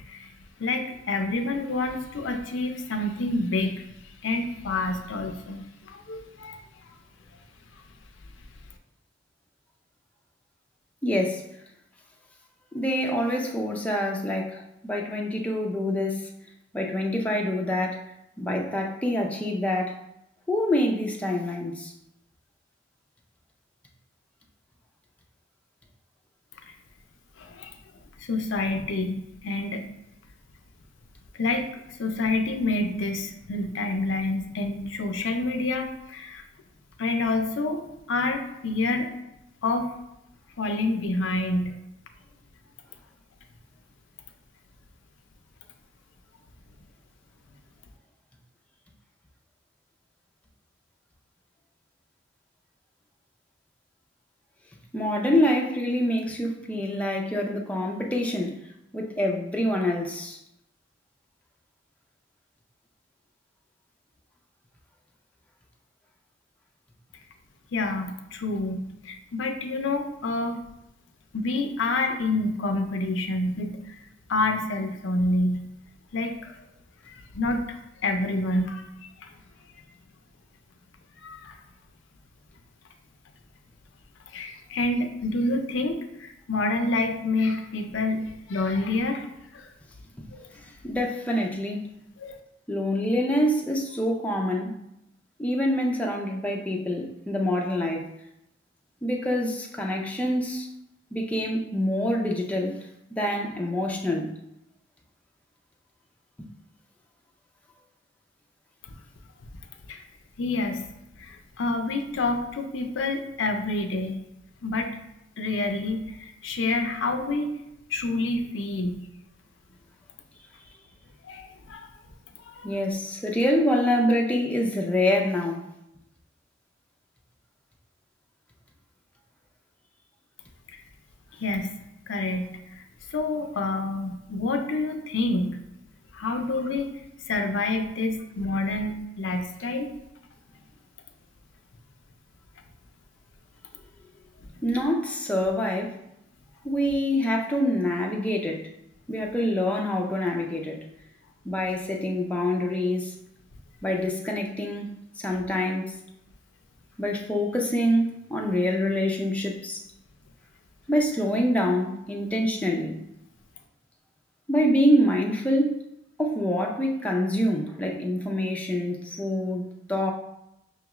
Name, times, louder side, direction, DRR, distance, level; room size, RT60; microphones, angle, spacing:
voice 1, 0.6-6.6 26.7-26.8 27.4-27.7 28.2-29.8 31.4-36.4 37.0-37.8 38.1-39.1 39.6-39.9 40.6-41.8 67.7-70.6 71.3-74.0 74.3-75.7 76.1-76.6 77.0-79.3 81.2-81.6 84.3-88.2 88.5-89.3 89.5-89.7 90.3-90.4 92.2-92.4 108.8-108.9 109.9-110.0 110.4-110.9 111.2-114.2 114.6-114.9 115.4-117.5 117.9-119.1 121.2-121.9 122.5-122.8 131.3-131.7 132.1-132.8 133.1-135.6 136.1-136.9 137.3-139.9 144.4-144.5, left 2 dB, 85° left, 5 dB, 0.5 m, -28 dB
voice 2, 11.0-11.4 12.7-16.3 16.7-18.0 18.4-20.0 20.5-21.9 54.9-58.6 58.9-60.4 90.6-91.8 92.7-94.8 95.4-98.1 99.0-100.7 101.1-102.9 103.1-104.3 122.6-125.6 144.6-145.9 146.6-148.6 149.1-150.8 151.4-153.1 153.8-155.9 157.0-159.8 160.9-163.0 164.5-165.7 166.2-170.1, left 1 dB, 10° left, 0 dB, 0.4 m, -26 dB
5.6 x 2.3 x 3.0 m, 0.84 s
head